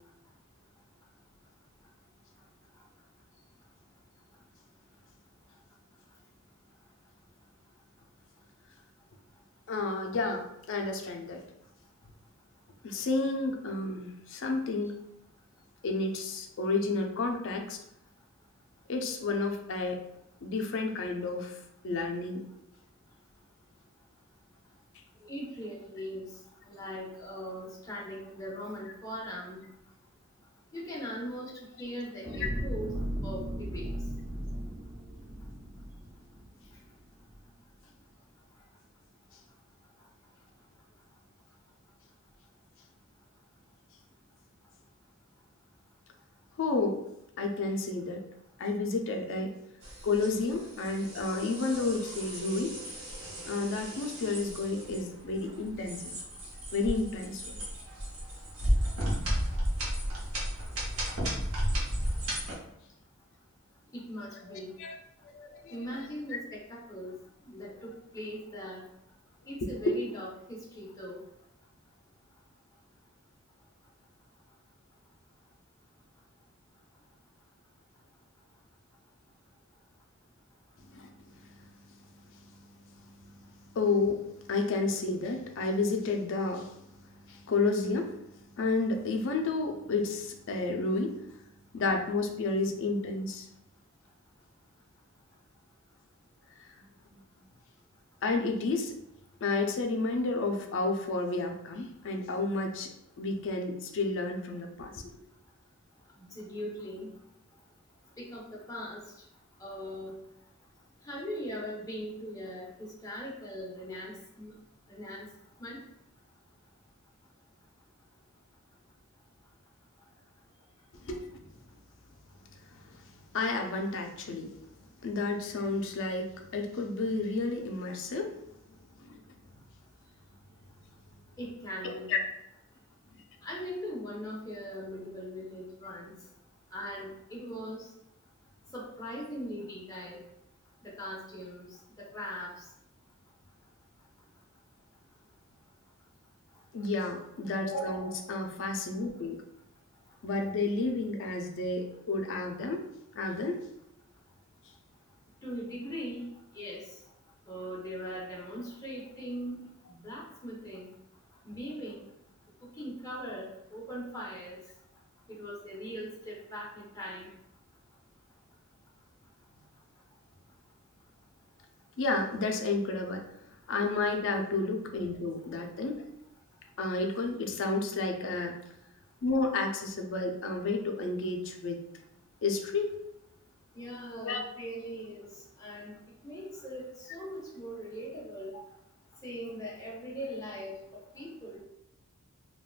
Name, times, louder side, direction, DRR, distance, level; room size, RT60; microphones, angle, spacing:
voice 1, 9.7-11.4 12.8-14.9 15.8-17.8 18.9-20.0 20.4-22.4 46.6-47.0 47.4-48.2 48.6-49.5 50.0-52.8 53.5-56.2 56.7-57.6 64.5-65.0 65.2-65.7 69.6-69.9 80.9-81.1 81.4-81.7 82.3-82.5 83.0-83.4 83.7-86.8 87.0-88.2 88.6-91.2 91.7-93.5 96.6-96.7 98.2-98.9 99.4-105.2 121.0-121.4 122.5-123.1 123.3-124.6 125.0-128.4 129.0-129.2 131.8-132.2 146.7-149.4 150.2-152.9 153.1-153.6 172.0-173.3 173.7-176.1 176.8-178.5 179.2-181.8 182.4-182.9 184.2-184.4, left 3 dB, 60° left, 3 dB, 0.4 m, -31 dB
voice 2, 25.2-26.3 26.7-29.6 30.7-33.9 63.9-64.7 65.7-66.4 66.7-67.1 67.4-68.9 69.5-71.2 106.3-107.1 108.2-109.0 109.6-110.2 111.0-114.5 114.9-115.3 115.6-115.8 131.4-132.1 133.4-136.1 136.7-137.9 138.7-140.2 140.8-141.7 142.0-142.5 155.4-156.3 156.5-156.8 157.5-160.9 161.4-162.0 162.8-164.6 165.4-167.3 183.7-185.3 185.6-185.9 186.2-188.5 189.2-191.6, equal, 15° left, -4 dB, 0.7 m, -40 dB
sound 1, 32.2-36.7 37.2-37.4, equal, 20° right, 0.3 m, -37 dB
sound 2, 49.8-62.5, equal, 80° right, 0.9 m, -34 dB
3.5 x 2.3 x 2.3 m, 0.82 s
head